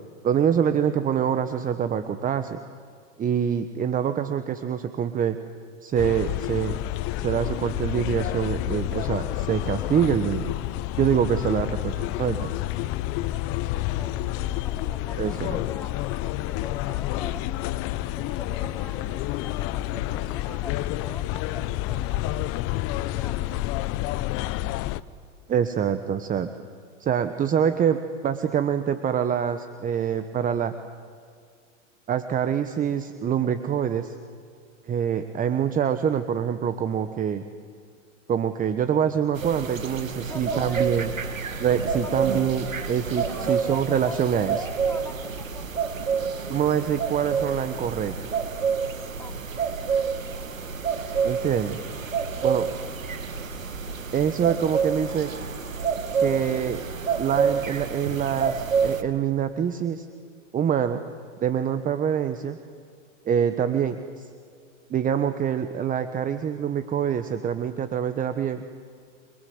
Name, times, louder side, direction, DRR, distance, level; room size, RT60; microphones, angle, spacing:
voice 1, 0.2-2.6 3.2-5.4 5.8-6.8 7.2-10.5 11.0-12.5 15.2-15.6 25.5-26.5 27.0-30.7 32.1-34.1 34.9-37.4 38.3-41.1 41.6-44.7 46.5-48.2 51.2-51.8 52.4-52.7 54.1-55.3 56.2-56.8 57.2-60.1 60.5-61.0 61.4-62.6 63.2-64.3 64.9-68.6, right 8 dB, 20° right, 9 dB, 1.3 m, -25 dB
sound 1, 6.0-25.0, left 15 dB, 35° left, 1.0 m, -29 dB
voice 2, 13.3-17.4 18.0-22.2 23.0-23.4 40.2-40.9 42.0-42.3 43.1-45.9 49.2-49.6, left 2 dB, 5° left, 2 dB, 4.0 m, -43 dB
sound 2, 39.4-59.0, right 6 dB, 90° right, 2.2 m, -28 dB
28.5 x 22.5 x 8.0 m, 2.2 s
hypercardioid pair, 105°, 39 cm